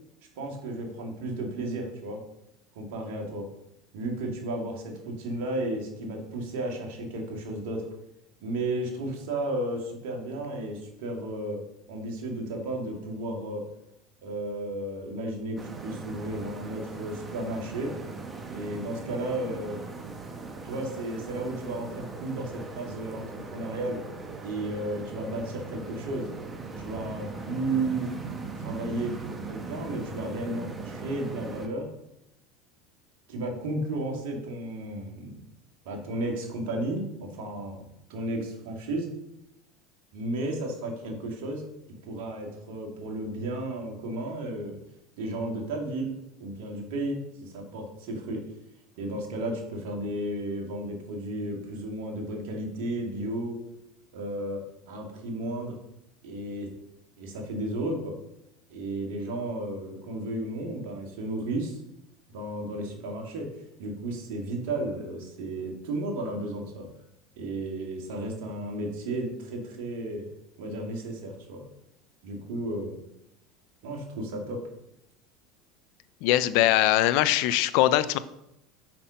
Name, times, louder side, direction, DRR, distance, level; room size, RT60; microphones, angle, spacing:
voice 1, 0.4-2.2 2.7-3.5 3.9-7.9 8.4-13.6 14.2-18.0 18.5-19.8 20.6-24.0 24.4-26.3 26.8-28.1 28.5-31.9 33.3-35.4 35.8-37.8 38.1-39.1 40.1-41.6 42.0-44.8 45.2-48.4 49.0-53.6 54.1-55.8 56.2-56.7 57.2-58.2 58.7-61.8 62.3-63.5 63.8-66.9 67.4-70.3 70.6-71.6 72.2-73.0 73.8-74.6, right 1 dB, 70° right, 1 dB, 2.2 m, -33 dB
sound 1, 15.6-31.7, right 3 dB, 20° right, 1.2 m, -39 dB
voice 2, 76.2-78.2, left 14 dB, 65° left, 15 dB, 0.4 m, -22 dB
5.9 x 5.6 x 5.1 m, 0.82 s
hypercardioid pair, 90°, 0 cm